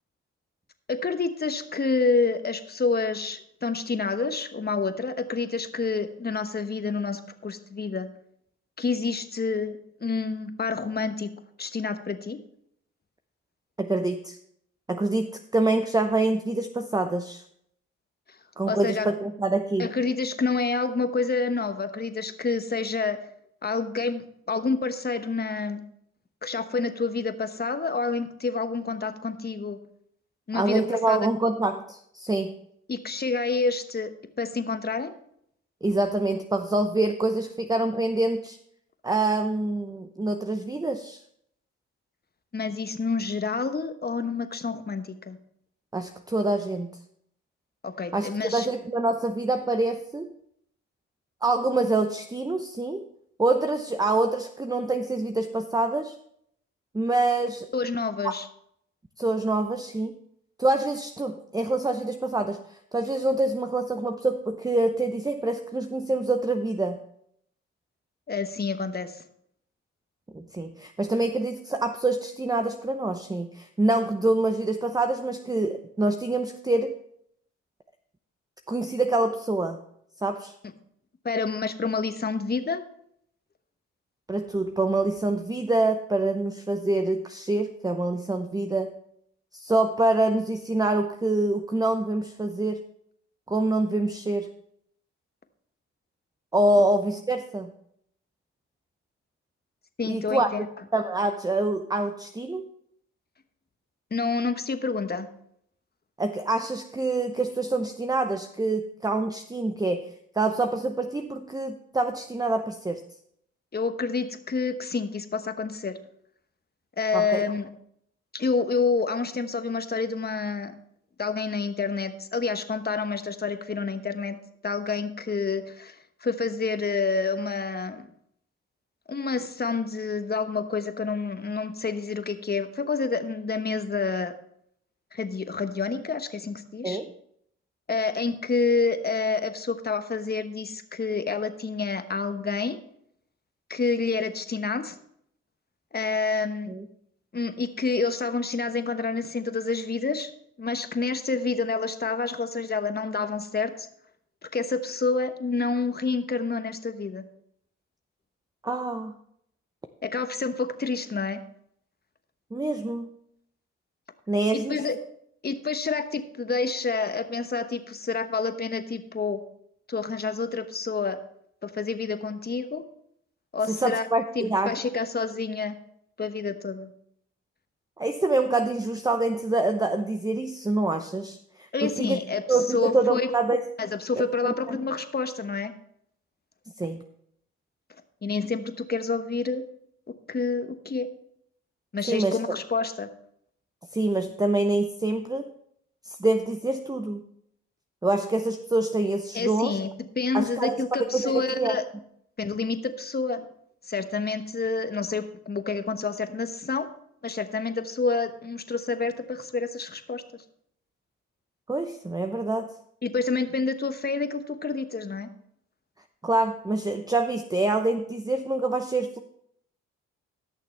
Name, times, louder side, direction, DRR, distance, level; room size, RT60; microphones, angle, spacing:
voice 1, 0.9-8.1 8.8-11.3 11.6-12.4 18.7-19.1 19.8-23.2 23.6-25.8 26.4-29.8 30.5-31.2 32.9-34.1 34.4-35.1 42.5-45.4 47.8-48.7 57.7-58.5 68.3-69.2 81.2-82.8 100.0-100.6 104.1-105.3 113.7-115.9 117.0-117.7 118.3-120.7 121.2-124.4 124.6-128.1 129.1-134.3 135.1-137.0 137.9-142.8 143.7-145.0 145.9-146.7 147.3-150.3 150.6-153.9 154.5-157.2 160.0-161.4 164.5-164.9 165.4-169.4 169.9-171.2 171.6-172.8 173.5-174.1 174.3-175.7 176.2-176.9 181.7-182.4 182.7-183.3 183.8-185.7 188.2-189.6 190.3-191.1 191.9-193.1 199.3-201.8 202.4-203.5 203.9-206.9 207.2-210.2 213.0-215.3, left 4 dB, 30° left, 9 dB, 1.2 m, -28 dB
voice 2, 13.8-14.4 14.9-17.4 18.6-19.9 30.5-32.6 35.8-38.6 39.0-41.2 45.9-47.0 48.1-50.3 51.4-53.0 53.4-56.2 56.9-57.7 58.2-58.3 59.2-60.2 60.6-67.0 70.3-77.0 78.7-79.8 80.2-80.5 84.3-88.9 89.5-92.8 93.5-94.5 96.5-97.7 100.1-100.7 100.9-102.7 106.2-113.0 117.1-117.4 136.8-137.1 146.7-146.9 158.6-159.1 162.5-163.1 164.3-164.8 173.7-174.7 178.0-182.2 182.5-183.6 184.2-184.8 186.8-187.0 192.1-192.4 193.9-195.5 196.0-197.2 198.0-199.8 200.3-201.8 211.7-212.7 216.2-219.2, right 2 dB, 10° right, 7 dB, 0.7 m, -26 dB
16.5 x 6.6 x 3.3 m, 0.68 s
hypercardioid pair, 50°, 32 cm